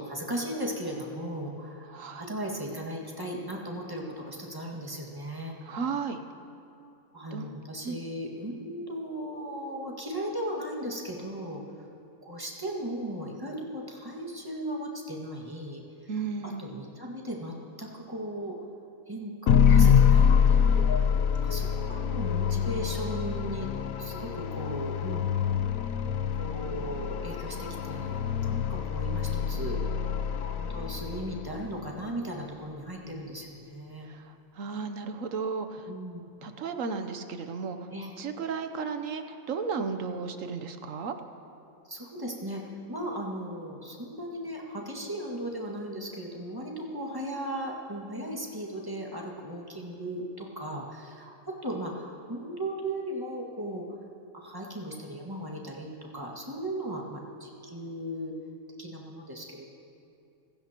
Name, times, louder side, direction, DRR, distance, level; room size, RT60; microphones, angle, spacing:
voice 1, 0.0-5.6 7.1-11.6 12.2-15.8 16.4-18.6 19.1-20.9 21.4-23.7 24.0-25.3 26.4-29.8 30.5-34.1 35.9-36.5 37.9-38.1 41.9-42.6 42.9-53.9 54.3-58.3 58.8-59.7, right 1 dB, 15° right, -2 dB, 1.9 m, -37 dB
voice 2, 1.9-2.2 5.6-6.2 7.3-7.5 7.8-8.0 16.1-16.7 34.1-34.2 34.6-35.8 36.4-37.8 38.2-41.1, right 5 dB, 65° right, 8 dB, 1.2 m, -34 dB
sound 1, 19.5-31.6, left 7 dB, 75° left, 1.0 m, -25 dB
27.0 x 16.0 x 3.0 m, 2.7 s
omnidirectional pair, 1.5 m